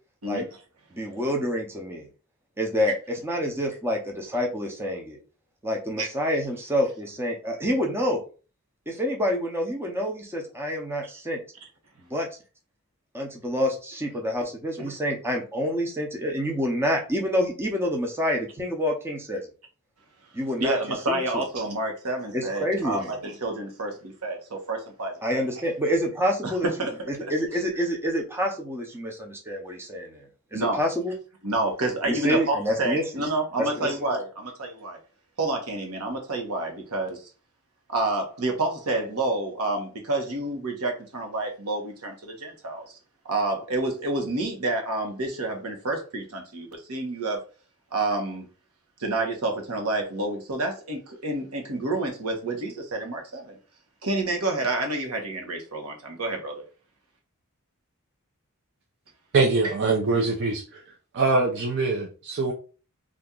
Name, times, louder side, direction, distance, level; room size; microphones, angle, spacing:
voice 1, 0.9-2.1 2.6-5.2 5.6-8.2 8.9-11.4 12.1-12.3 13.1-19.4 20.3-20.8 21.1-21.4 22.3-23.1 25.2-26.7 27.1-31.1 32.1-33.2 33.6-34.0, equal, 10° right, 0.6 m, -27 dB
voice 2, 20.6-25.1 26.8-26.9 30.5-30.8 31.4-35.0 35.4-37.2 37.9-43.0 43.3-47.4 47.9-48.5 49.0-53.6 54.0-56.6 59.6-59.7, right 2 dB, 85° right, 1.1 m, -29 dB
voice 3, 59.3-60.8 61.1-62.5, right 3 dB, 55° right, 0.5 m, -23 dB
2.8 x 2.5 x 3.7 m
head